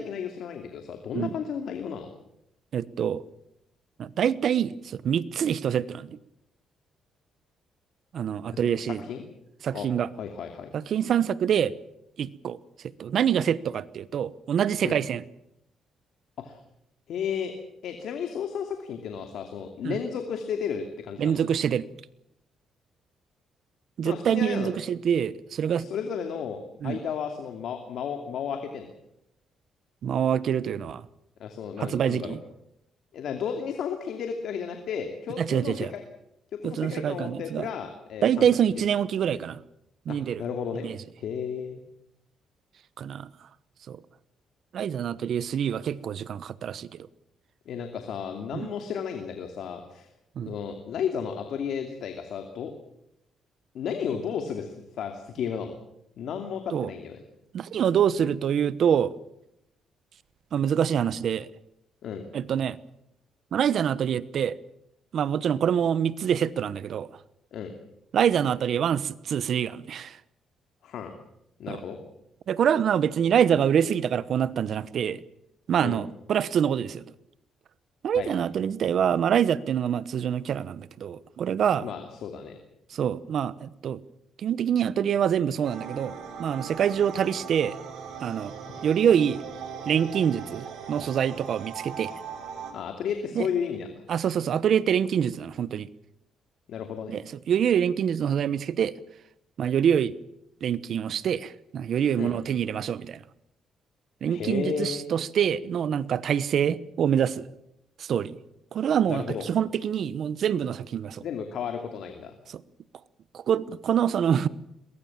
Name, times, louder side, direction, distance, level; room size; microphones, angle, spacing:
voice 1, 0.0-2.1 8.5-9.3 9.7-9.9 10.2-10.7 14.8-15.0 16.4-16.6 17.1-17.5 17.8-21.4 24.0-24.7 25.8-28.9 31.4-32.4 33.1-36.0 36.5-38.5 40.1-40.9 41.2-41.8 47.7-50.1 50.5-52.7 53.7-55.7 56.2-57.2 62.0-62.2 67.5-67.7 70.8-71.1 71.6-72.0 75.8-76.0 78.1-78.3 81.8-82.6 92.7-93.9 96.7-97.2 102.2-102.3 104.3-105.0 109.1-109.5 111.2-112.3, left 7 dB, 70° left, 2.6 m, -33 dB
voice 2, 2.7-3.2 4.0-6.2 8.1-9.0 9.6-10.1 10.7-11.7 12.2-12.6 13.0-15.2 19.8-20.0 21.2-21.9 24.0-25.9 26.8-27.0 30.0-31.0 31.8-32.4 35.4-35.9 36.6-37.7 38.2-39.6 40.1-40.4 40.8-41.0 43.0-43.3 43.9-44.0 44.7-46.9 48.5-48.7 50.4-50.5 56.7-56.9 57.5-59.1 60.5-61.5 62.3-62.8 63.5-64.6 65.1-67.1 68.1-70.2 71.7-71.8 72.5-75.2 75.7-77.0 78.0-81.9 82.9-84.0 84.4-86.1 86.4-87.8 88.2-88.5 88.8-89.4 89.8-92.1 93.3-93.5 94.1-95.9 97.1-98.9 99.6-100.1 100.6-103.2 104.2-107.5 108.0-108.4 108.7-111.2 112.5-112.6 113.3-114.5, right 8 dB, 65° right, 1.0 m, -25 dB
sound 1, 85.6-92.7, right 6 dB, 80° right, 5.8 m, -39 dB
22.5 x 20.5 x 7.4 m
cardioid pair, 90°, 0 cm